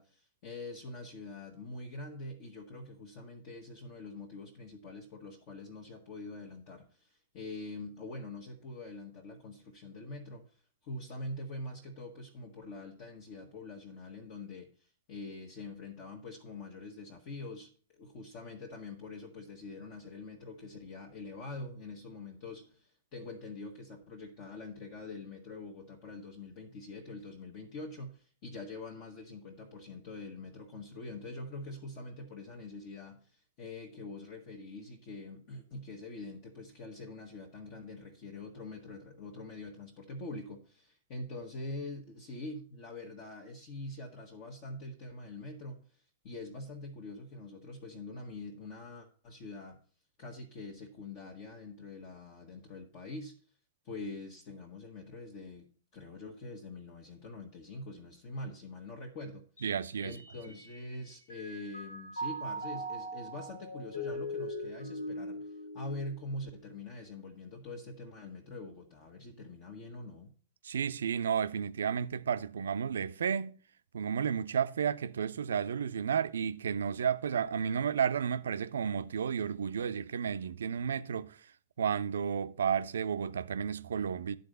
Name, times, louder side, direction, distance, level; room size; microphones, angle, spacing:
voice 1, 0.0-45.8 46.2-49.8 50.2-53.4 53.8-55.7 55.9-59.4 60.0-70.3, left 2 dB, 45° left, 1.4 m, -44 dB
voice 2, 59.6-60.2 70.6-73.5 73.9-81.4 81.8-84.4, right 7 dB, 65° right, 0.5 m, -32 dB
Mallet percussion, 60.0-60.9 61.3-66.7, equal, 85° left, 1.4 m, -41 dB
11.0 x 4.0 x 6.6 m
figure-of-eight pair, 100°, 0 cm